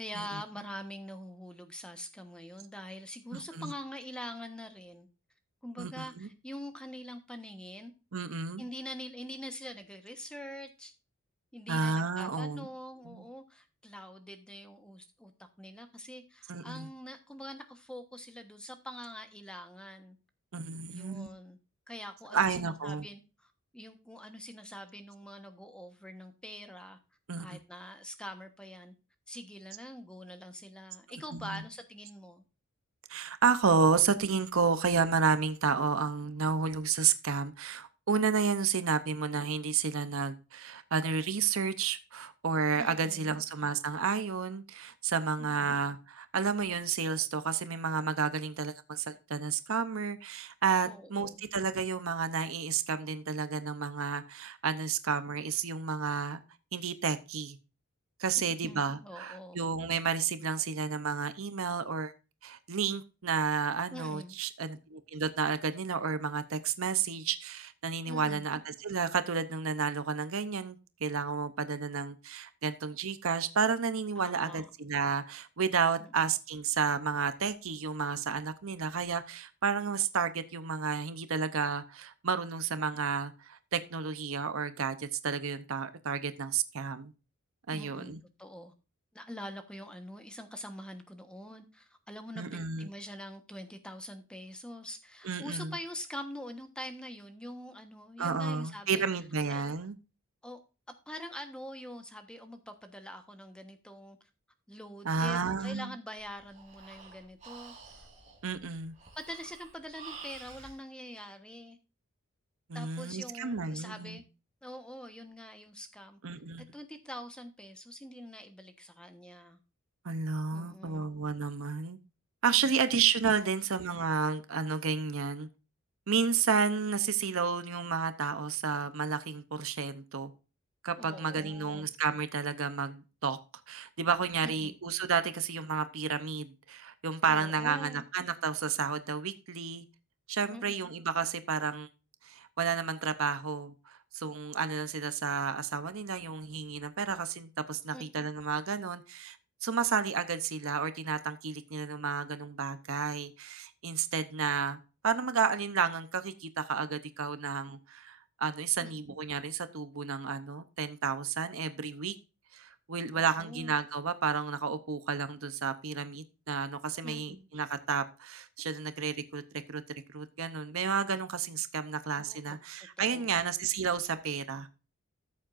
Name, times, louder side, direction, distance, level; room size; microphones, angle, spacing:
voice 1, 0.0-5.1 5.6-7.9 8.6-10.9 11.5-15.3 15.6-20.2 20.9-21.6 21.9-27.0 27.4-28.9 29.3-32.4 42.8-43.4 45.4-45.8 50.8-51.4 58.6-59.6 63.9-64.4 68.0-68.4 74.2-74.7 76.0-76.1 87.7-88.7 89.1-99.1 99.5-99.7 100.4-100.6 101.1-104.2 104.7-108.1 109.2-111.8 112.7-114.2 114.6-116.2 116.6-119.6 120.5-121.1 122.6-122.7 123.4-123.5 131.0-131.9 134.4-134.8 137.3-138.0 140.5-140.8 147.9-148.1 158.8-159.0 163.1-163.7 167.0-167.5 172.3-172.6 173.0-173.3, equal, 5° left, 1.2 m, -45 dB
voice 2, 3.3-3.7 5.8-6.3 8.1-8.6 11.7-12.7 13.1-13.2 16.5-16.9 20.5-21.3 22.3-23.1 27.3-27.5 31.3-31.6 33.1-56.4 56.7-57.6 58.2-62.1 62.4-87.1 87.7-88.2 92.4-92.9 95.2-95.7 98.2-99.9 105.0-105.9 108.4-108.9 112.7-114.2 116.2-116.6 120.0-122.0 122.4-125.5 126.1-130.3 130.8-133.4 133.7-139.9 140.3-141.9 142.2-149.4 149.6-154.8 155.0-162.1 162.5-169.4 169.7-169.8 170.1-174.8, right 5 dB, 70° right, 0.8 m, -31 dB
Breathing, 106.2-110.8, right 5 dB, 30° right, 3.5 m, -50 dB
14.0 x 7.4 x 2.6 m
head